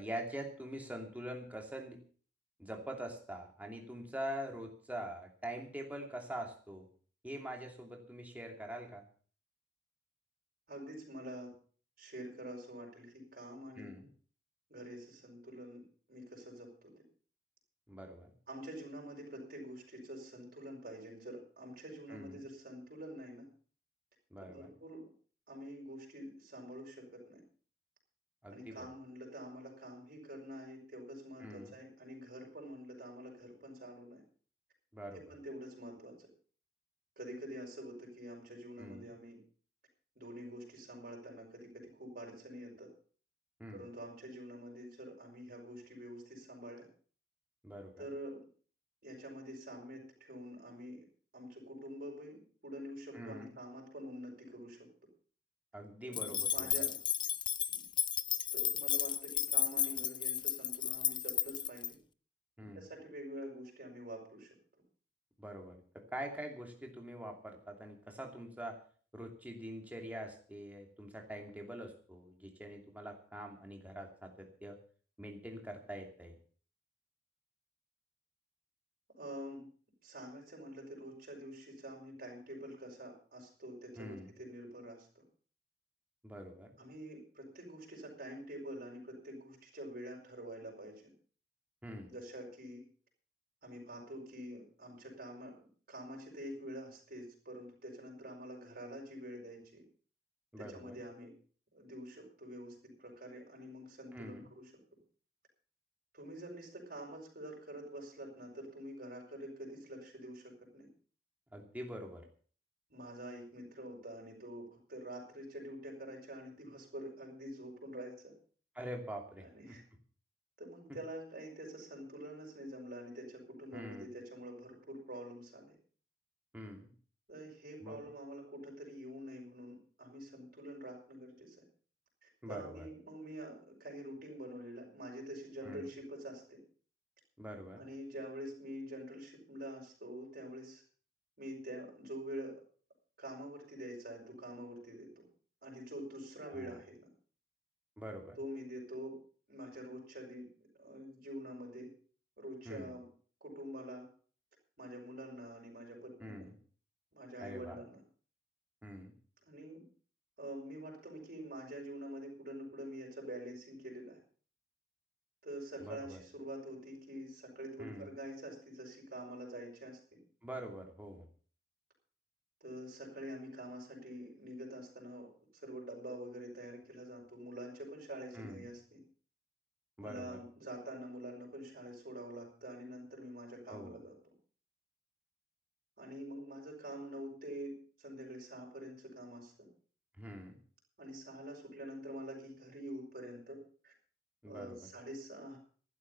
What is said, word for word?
याच्यात तुम्ही संतुलन कसं नि जपत असता आणि तुमचा रोजचा टाईम टेबल कसा असतो, हे माझ्यासोबत तुम्ही शेअर कराल का? अगदीच मला शेअर करावसं वाटेल, की काम आणि हं. घराचं संतुलन मी कसं जपतो ते. बरोबर. आमच्या जीवनामध्ये प्रत्येक गोष्टीचं संतुलन पाहिजे. जर आमच्या जीवनामध्ये हं. जर संतुलन नाही ना, तर बरोबर. भरपूर आम्ही गोष्टी सांभाळू शकत नाही. आणि अगदी काम बरोबर. म्हटलं तर आम्हाला कामही करणं आहे तेवढंच महत्त्वाचं हं. आहे आणि घर पण म्हटलं तर आम्हाला घर पण चालवणं आहे. ते पण बरोबर. तेवढंच महत्त्वाचं आहे. कधी-कधी असं होतं, की आमच्या जीवनामध्ये हं. आम्ही दोन्ही गोष्टी सांभाळताना कधी-कधी खूप अडचणी येतात. हं. परंतु आमच्या जीवनामध्ये जर आम्ही ह्या गोष्टी व्यवस्थित सांभाळल्या, तर बरोबर. अ, याच्यामध्ये साम्य ठेवून आम्ही आमचं कुटुंबही पुढे नेऊ शकतो आणि हं. कामात पण उन्नती करू शकतो. अगदी तर बरोबर माझ्या बोललात. तर मला वाटतं, की काम आणि घर यांचं संतुलन आम्ही जपलंच पाहिजे. हं. त्यासाठी वेगवेगळ्या गोष्टी आम्ही वापरू शकतो. बरोबर. तर काय-काय गोष्टी तुम्ही वापरतात आणि कसा तुमचा रोजची दिनचर्या असते, तुमचा टाईम टेबल असतो, ज्याच्याने तुम्हाला काम आणि घरात सातत्य मेंटेन करता येतंय? अं, सांगायचं म्हटलं तर रोजच्या दिवशीचा आम्ही टाईमटेबल कसा असतो त्याच्यावरती हं. ते निर्भर असतं. बरोबर. आम्ही प्रत्येक गोष्टीचा टाईमटेबल आणि प्रत्येक गोष्टीच्या वेळा ठरवायला पाहिजे. हं. जशा की आम्ही पाहतो की आमच्या टामा कामाची तर एक वेळ असतेच, परंतु त्याच्यानंतर आम्हाला घराला जी वेळ द्यायची, त्याच्यामध्ये बरोबर. आम्ही देऊ शकतो व्यवस्थित प्रकारे आणि मग संतुलन हं. करू शकतो. तुम्ही जर नुसतं कामच जर करत बसलात ना, तर तुम्ही घराकडे कधीच लक्ष देऊ शकत नाही. अगदी बरोबर. माझा एक मित्र होता आणि तो फक्त रात्रीच्या ड्युट्या करायचा आणि दिवसभर अगदी झोपून राहायचा अरे बापरे! आणि तर मग त्याला काही त्याचं संतुलनच नाही जमलं आणि त्याच्या कुटुंबामध्ये हं. त्याच्यामुळे भरपूर प्रॉब्लेम्स आले. हं. तर हे मग? प्रॉब्लेम आम्हाला कुठेतरी येऊ नये म्हणून आम्ही संतुलन राखणं गरजेचं आहे. तर बरोबर. आम्ही मग मी अ, काही रूटीन बनवलेलं आहे. माझी तशी जनरल हं. शिपच असते बरोबर. आणि ज्यावेळेस मी जनरल शिपला असतो, त्यावेळेस मी त्या जो वेळ कामावरती द्यायचा आहे, तो कामावरती देतो आणि जो दुसरा वेळ हां. आहे ना, बरोबर. तो मी देतो माझ्या रोजच्या दिन अ, जीवनामध्ये, रोजच्या हं. कुटुंबाला, माझ्या मुलांना आणि माझ्या पत्नीला, हं. माझ्या अरे वाह! आई-वडिलांना हं. आणि अ, मी वाटतो मी की माझ्या जीवनामध्ये कुठं ना कुठं मी याचं बॅलन्सिंग केलेलं आहे. तर बरोबर. सकाळची सुरुवात होती, की सकाळी थोडीफार हं. घाईच असते, जशी कामाला जायची असते. बरोबर. हो. तर सकाळी आम्ही कामासाठी निघत असताना सर्व डब्बा वगैरे तयार केला जातो. मुलांच्या पण शाळेची घाई हं. असते. मला बरोबर. जाताना मुलांना पण शाळेत सोडावं लागतं आणि नंतर मी माझ्या कामाला हो. जातो. आणि मग माझं काम नऊ ते संध्याकाळी सहा पर्यंतचं काम असतं. हं. आणि सहा ला सुटल्यानंतर मला की घरी येऊपर्यंत अ, बरोबर. साडे सहा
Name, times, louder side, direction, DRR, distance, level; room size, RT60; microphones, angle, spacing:
voice 1, 0.0-2.0 2.6-6.9 7.2-9.0 13.8-14.1 17.9-18.3 22.1-22.4 24.3-24.7 28.4-28.9 31.4-31.7 34.9-35.4 38.8-39.1 43.6-43.9 47.6-48.1 53.1-53.6 55.7-56.8 62.6-62.9 65.4-68.8 69.1-74.8 75.2-76.3 84.0-84.3 86.2-86.7 91.8-92.1 100.5-101.0 104.1-104.5 111.5-112.2 118.7-119.8 123.7-124.1 126.5-126.9 127.8-128.1 132.4-132.9 135.6-135.9 137.4-137.8 146.5-146.7 148.0-148.4 152.6-152.9 156.2-156.5 157.4-157.8 158.8-159.1 165.8-166.2 167.8-168.1 170.4-171.2 178.3-178.7 180.0-180.4 183.7-183.9 190.2-190.6 194.4-194.9, equal, 10° right, 1 dB, 2.8 m, -45 dB
voice 2, 10.7-11.5 12.0-13.9 14.7-15.8 16.1-16.9 18.5-23.5 24.4-25.0 25.5-27.4 28.5-34.2 35.1-36.3 37.2-39.4 40.2-42.9 43.7-46.9 48.0-48.4 49.0-51.0 51.3-54.9 56.0-57.0 57.7-57.8 58.5-62.0 62.6-64.5 79.2-79.7 80.0-85.2 86.8-91.1 92.0-92.8 93.6-95.6 95.9-99.8 100.6-101.3 101.7-104.7 106.1-110.9 112.9-118.3 119.5-119.8 120.6-125.8 127.3-131.6 132.2-136.6 137.8-140.8 141.4-142.6 143.2-145.2 145.6-147.1 148.4-149.2 149.5-150.5 150.8-151.9 152.4-153.1 153.4-154.1 154.8-156.5 157.1-158.0 159.5-159.8 160.4-164.2 165.4-170.2 172.6-175.3 175.5-179.0 180.0-184.2 186.0-189.7 191.0-193.9 194.5-195.6, equal, 55° right, -1 dB, 5.9 m, -47 dB
sound 1, 56.1-61.9, left 9 dB, 25° left, 0.5 m, -33 dB
13.5 x 12.0 x 5.6 m, 0.43 s
head